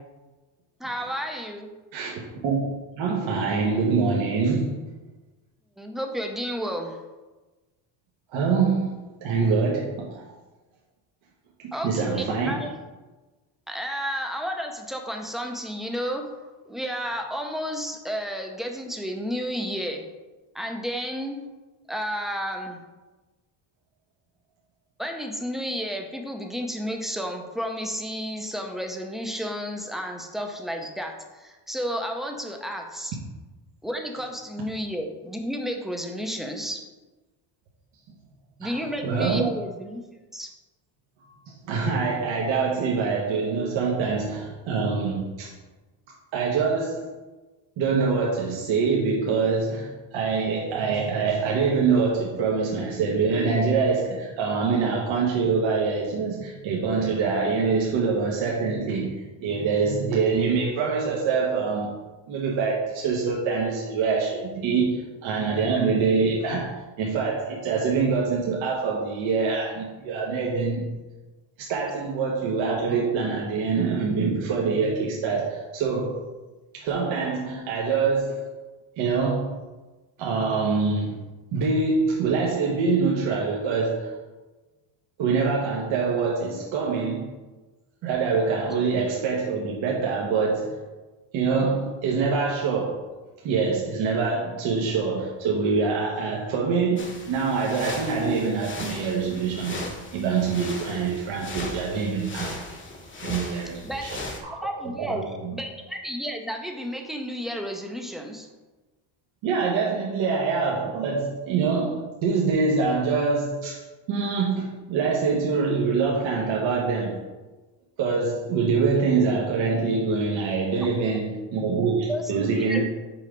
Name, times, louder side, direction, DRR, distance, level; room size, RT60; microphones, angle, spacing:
voice 1, 0.8-1.7 5.8-7.0 11.7-12.7 13.7-16.2 16.7-20.1 20.5-21.4 21.9-22.8 25.0-33.2 33.8-36.8 38.6-40.0 40.3-40.5 103.8-104.3 104.6-108.5 122.1-122.8, equal, ahead, 3 dB, 0.6 m, -32 dB
voice 2, 3.0-4.8 8.3-8.9 9.2-10.3 11.6-12.5 38.6-39.5 41.5-45.5 46.3-47.2 47.8-61.9 62.3-70.9 71.6-76.3 76.7-78.5 79.0-79.5 80.2-81.2 81.5-84.1 85.2-87.3 88.0-90.8 91.3-93.1 93.4-102.6 103.2-104.6 105.0-105.6 109.4-113.8 114.1-117.2 118.0-122.8, right 4 dB, 70° right, -3 dB, 1.2 m, -25 dB
sound 1, 97.0-104.4, left 2 dB, 25° left, 1.1 m, -37 dB
6.0 x 4.9 x 4.5 m, 1.2 s
cardioid pair, 135°, 47 cm